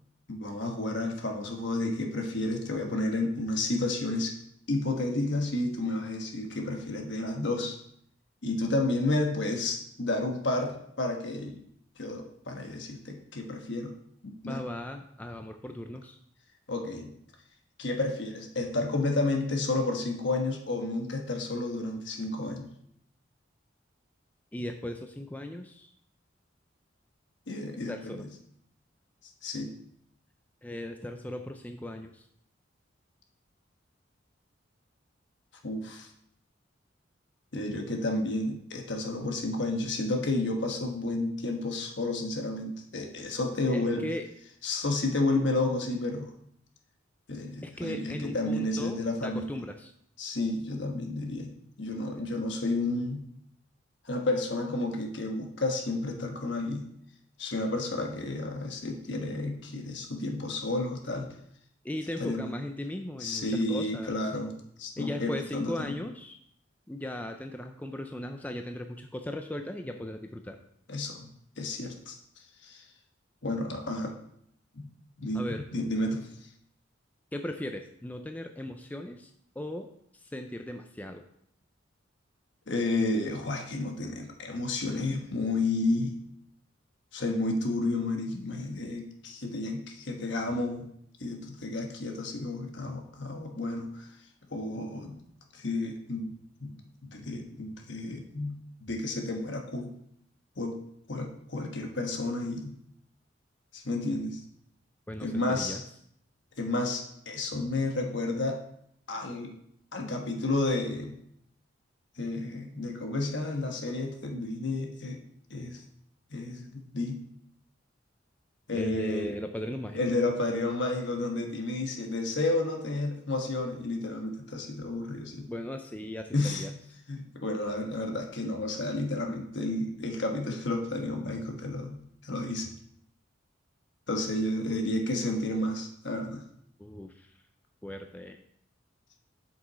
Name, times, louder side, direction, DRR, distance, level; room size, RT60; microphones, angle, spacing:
voice 1, 0.3-4.3 4.7-7.8 8.4-11.6 12.0-13.9 14.2-14.6 16.7-17.1 17.8-22.7 27.5-28.3 29.4-29.7 35.6-36.1 37.5-44.1 44.6-46.3 47.3-49.5 50.2-51.5 51.8-53.3 54.0-56.9 57.4-61.3 62.2-62.5 63.2-65.9 70.9-71.3 71.6-72.2 72.6-72.8 73.4-74.1 74.7-74.9 75.2-76.3 82.7-86.2 87.1-90.9 91.2-94.1 94.5-95.2 95.5-99.9 100.6-100.8 101.1-102.8 103.7-104.4 105.2-105.8 106.6-108.6 109.1-109.5 109.9-111.1 112.2-115.2 115.5-115.8 116.3-117.2 118.7-119.4 119.9-125.5 126.3-126.7 127.1-132.7 134.1-136.4, left 2 dB, 65° left, 3 dB, 1.3 m, -31 dB
voice 2, 14.5-16.2 24.5-25.9 27.9-28.2 30.6-32.2 43.7-44.3 47.6-49.9 61.8-64.2 65.0-66.4 66.9-70.6 75.3-75.6 77.3-79.3 79.6-81.2 105.1-105.8 118.7-120.0 125.5-126.7 136.8-137.3 137.8-138.4, left 1 dB, 10° left, 5 dB, 0.4 m, -37 dB
7.7 x 6.2 x 4.1 m, 0.70 s
head